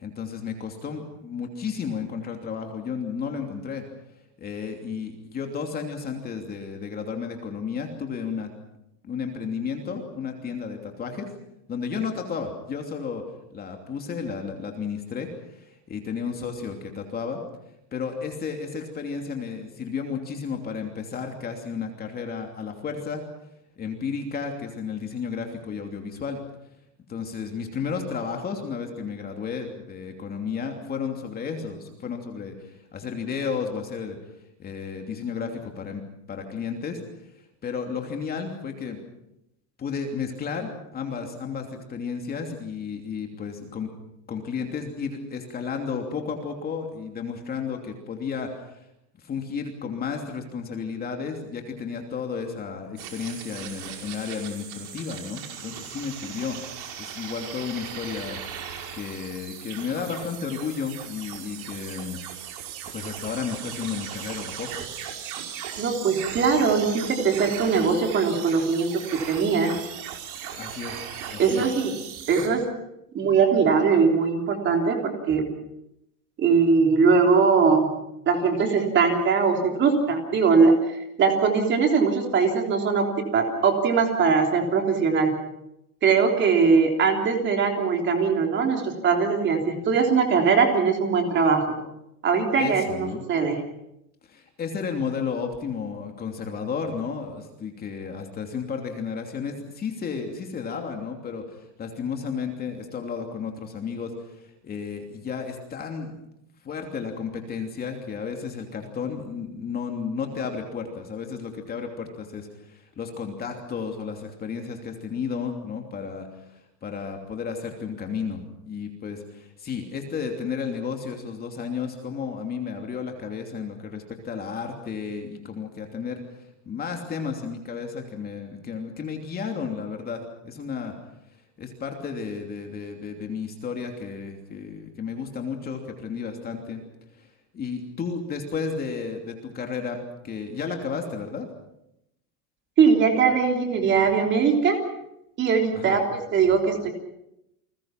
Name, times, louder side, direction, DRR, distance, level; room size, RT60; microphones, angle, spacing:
voice 1, 0.0-3.8 4.4-8.5 9.0-11.3 11.7-13.2 13.5-17.4 17.9-23.2 23.8-26.4 27.1-34.2 34.6-36.0 36.3-37.0 37.6-39.0 39.8-43.9 44.3-48.8 49.2-58.4 58.9-62.2 62.9-64.7 70.6-71.0 71.3-71.7 92.6-93.2 94.2-106.2 106.6-126.2 126.7-130.9 131.6-136.8 137.2-137.3 137.5-141.5 145.7-146.0, left 6 dB, 20° left, 3 dB, 3.0 m, -33 dB
sound 1, 53.0-72.5, right 8 dB, 60° right, 5.5 m, -38 dB
voice 2, 65.8-69.7 71.4-71.9 72.3-72.6 73.1-75.0 75.3-75.5 76.4-77.9 78.3-80.7 81.2-85.3 86.0-91.8 92.2-93.6 142.8-144.8 145.4-146.9, right 5 dB, 25° right, 3 dB, 3.5 m, -21 dB
30.0 x 20.5 x 6.0 m, 0.83 s
supercardioid pair, 155°, 47 cm